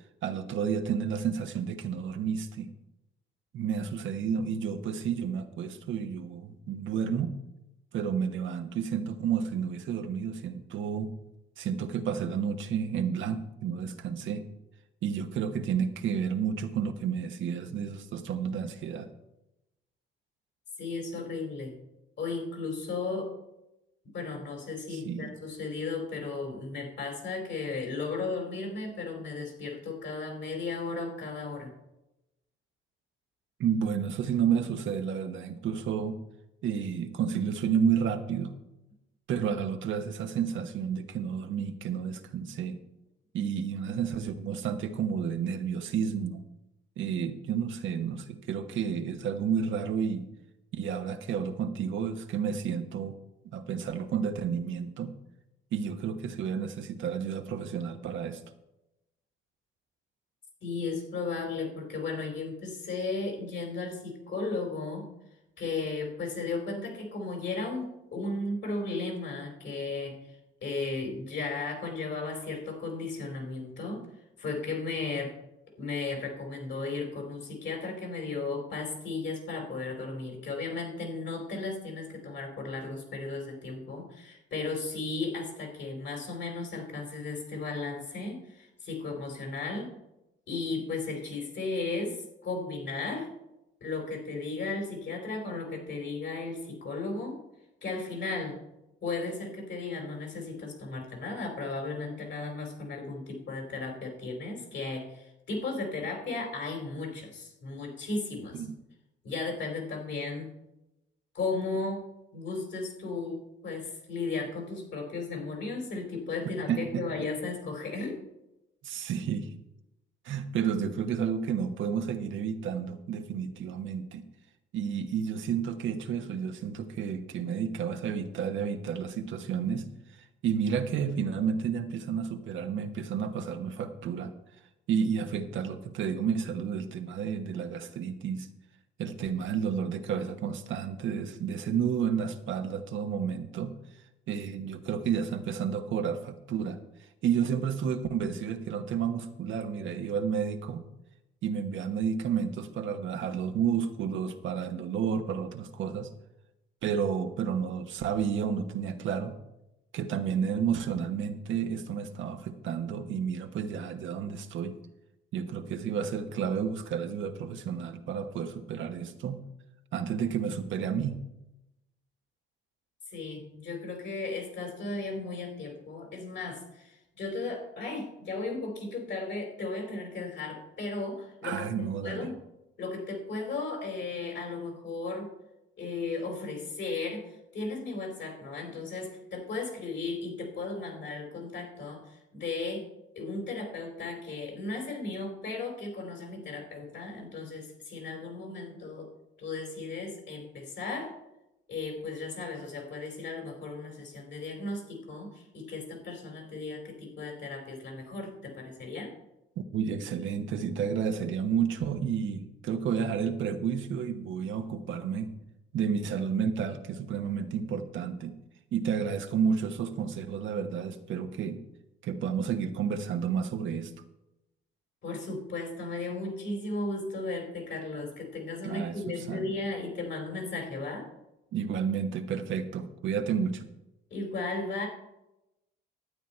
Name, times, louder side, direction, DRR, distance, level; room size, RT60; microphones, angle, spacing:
voice 1, 0.2-2.7 3.5-7.3 7.9-11.1 11.6-14.4 15.0-19.1 24.9-25.3 33.6-36.2 36.6-38.5 39.3-42.8 43.3-46.4 47.0-50.2 50.7-53.2 53.5-55.1 55.7-58.4 108.5-108.8 116.7-117.3 118.8-119.5 120.2-124.2 124.7-129.9 130.4-134.3 134.9-138.5 139.0-143.8 144.3-146.8 147.2-150.8 151.4-156.1 156.8-159.3 159.9-164.7 165.3-169.4 169.9-171.2 181.4-182.3 209.7-215.3 215.7-218.3 218.7-221.6 222.0-223.9 228.6-229.5 231.5-233.7, right 7 dB, 75° right, 7 dB, 1.1 m, -31 dB
voice 2, 20.8-21.7 22.2-23.3 24.1-31.7 60.6-65.1 65.6-70.2 70.6-74.1 74.4-75.3 75.8-89.9 90.5-93.3 93.8-97.4 97.8-98.6 99.0-108.6 109.2-110.5 111.3-112.0 112.3-118.1 173.1-182.3 182.8-185.3 185.8-192.8 193.1-199.1 199.4-201.1 201.7-209.1 225.0-231.0 234.1-234.9, left 3 dB, 65° left, 1 dB, 4.2 m, -35 dB
12.0 x 9.1 x 4.4 m, 0.90 s
cardioid pair, 90°, 20 cm